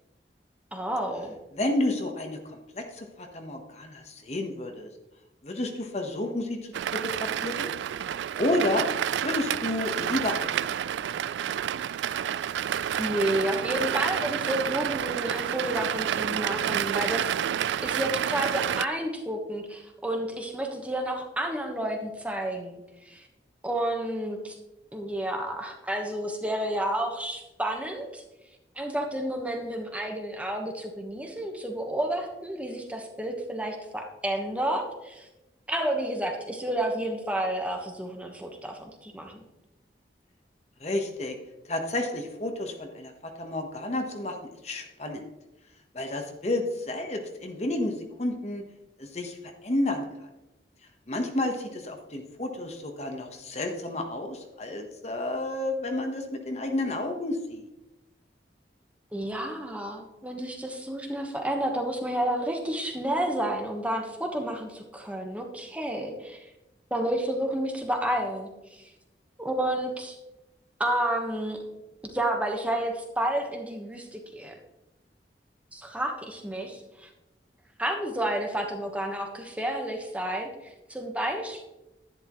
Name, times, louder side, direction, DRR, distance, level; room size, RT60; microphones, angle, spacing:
voice 1, 0.7-1.4 13.0-23.3 23.6-24.6 24.9-28.2 28.7-35.3 35.7-39.4 59.1-66.5 66.9-68.9 69.4-70.2 70.8-71.6 72.0-74.6 75.7-77.1 77.8-81.6, right 1 dB, 10° right, 2 dB, 1.2 m, -31 dB
voice 2, 1.5-4.9 5.4-7.7 8.4-8.9 9.2-10.5 40.8-41.4 41.7-44.4 44.6-45.2 45.9-48.6 49.0-49.4 49.6-50.1 51.1-57.6, left 1 dB, 40° left, 4 dB, 1.1 m, -31 dB
sound 1, 6.7-18.9, right 9 dB, 85° right, 0.3 m, -29 dB
11.0 x 11.0 x 3.1 m, 0.96 s
head